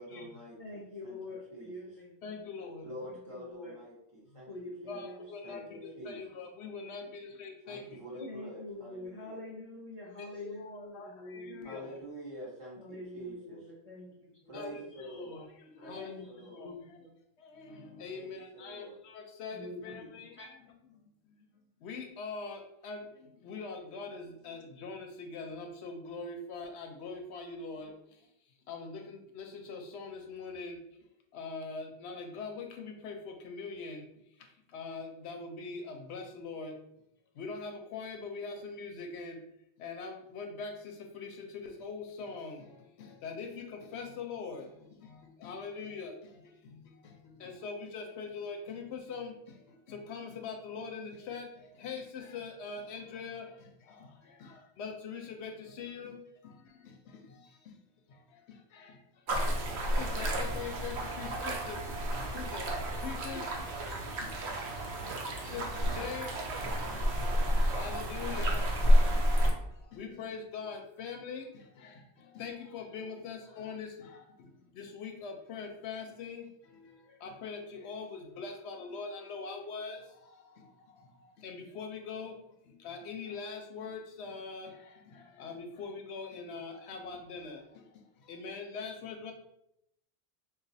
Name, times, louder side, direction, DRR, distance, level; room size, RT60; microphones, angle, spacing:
voice 1, 0.0-1.2 1.5-1.7 2.8-4.5 4.8-5.0 5.4-5.6 6.0-6.2 7.7-9.4 11.6-13.6 14.5-15.4 15.8-16.7 18.1-19.0, equal, 35° right, -5 dB, 0.9 m, -46 dB
voice 2, 0.6-2.5 2.8-3.7 4.5-6.0 8.2-12.0 12.8-14.1 14.4-14.9 15.9-17.1 19.5-20.5, left 2 dB, 50° left, -3 dB, 0.5 m, -46 dB
voice 3, 2.2-2.9 4.3-4.4 4.9-8.0 10.4-12.0 14.5-16.2 16.5-17.0 17.4-20.4 21.0-28.3 28.7-30.8 31.3-34.1 34.4-36.8 37.3-39.4 39.8-57.8 58.1-68.6 68.9-89.3, left 4 dB, 80° left, 3 dB, 0.9 m, -43 dB
sound 1, 59.3-69.5, equal, 85° right, 0.9 m, -30 dB
4.0 x 2.4 x 2.6 m, 0.79 s
omnidirectional pair, 1.1 m